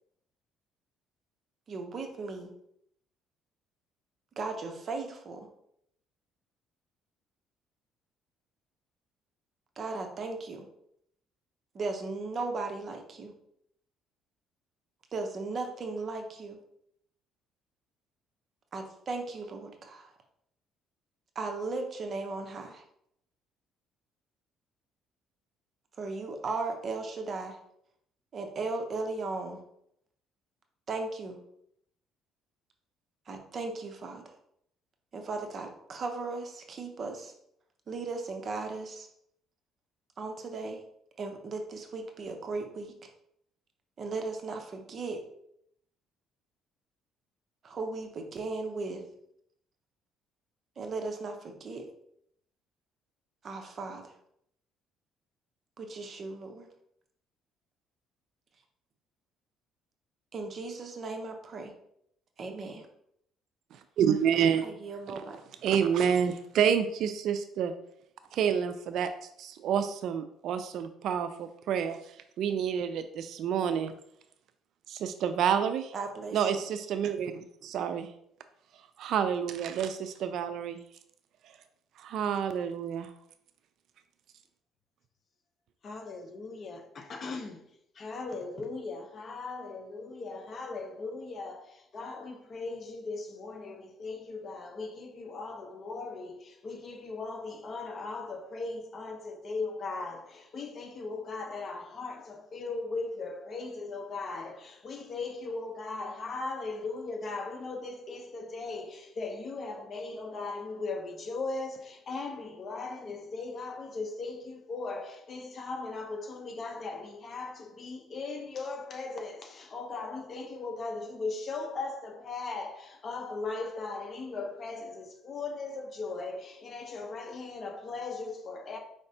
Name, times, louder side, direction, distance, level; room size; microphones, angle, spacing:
voice 1, 1.7-2.5 4.4-5.5 9.8-10.7 11.7-13.3 15.1-16.6 18.7-20.1 21.4-22.8 26.0-27.6 28.3-29.6 30.9-31.4 33.3-34.2 35.1-37.3 37.9-39.1 40.2-40.8 41.2-43.1 44.0-45.2 47.6-49.0 50.8-51.8 53.4-54.1 55.8-56.7 60.3-61.7 62.4-62.9 64.6-65.4 75.9-76.6, right 3 dB, 45° right, 0.7 m, -36 dB
voice 2, 64.0-64.7 65.2-65.3 65.6-67.7 68.3-69.1 69.4-72.0 72.4-73.9 74.9-75.9 76.3-78.1 79.0-80.8 82.0-83.1, right 8 dB, 65° right, 0.3 m, -28 dB
voice 3, 85.8-87.6 87.9-128.8, left 3 dB, 45° left, 0.7 m, -38 dB
4.8 x 3.2 x 2.7 m
cardioid pair, 100°, 0 cm